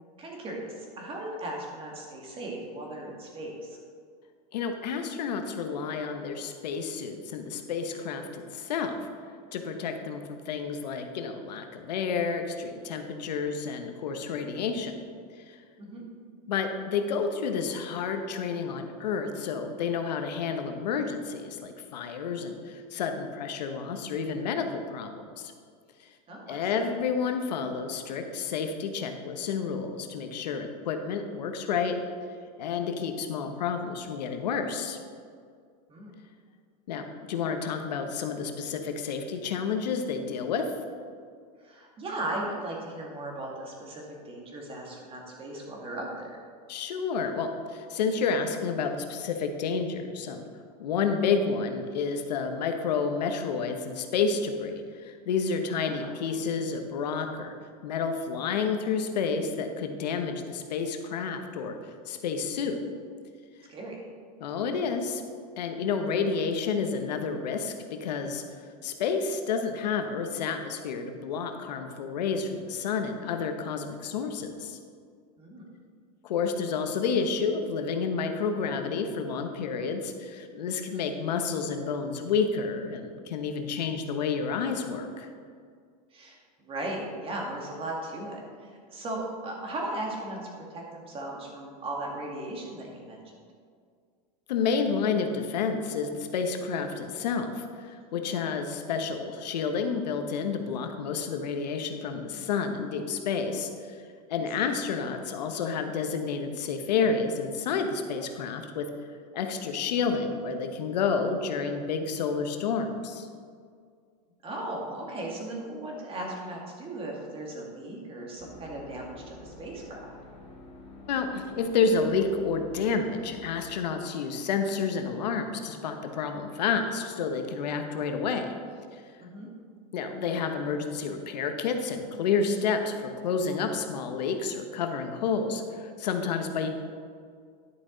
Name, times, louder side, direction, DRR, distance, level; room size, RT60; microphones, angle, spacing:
voice 1, 0.2-3.8 15.8-16.1 26.3-26.9 35.9-36.2 41.6-46.4 55.8-56.1 63.7-64.1 75.4-75.7 80.9-81.2 86.1-93.4 98.3-98.5 104.4-104.7 114.4-120.0 129.2-129.5, right 1 dB, 25° right, -1 dB, 1.9 m, -37 dB
voice 2, 4.5-9.0 9.5-14.9 15.4-15.6 16.5-25.5 26.5-31.9 32.6-35.0 36.9-40.6 46.7-50.4 50.8-57.5 57.8-61.7 62.1-62.8 64.4-65.2 65.6-67.7 68.0-68.4 68.8-74.8 76.2-85.3 94.5-104.0 104.3-108.9 109.3-113.3 121.1-128.5 129.9-136.7, left 5 dB, 90° left, 6 dB, 1.0 m, -30 dB
sound 1, 118.4-123.8, left 1 dB, 30° left, 1.7 m, -48 dB
10.5 x 6.3 x 3.9 m, 2.1 s
supercardioid pair, 130°, 21 cm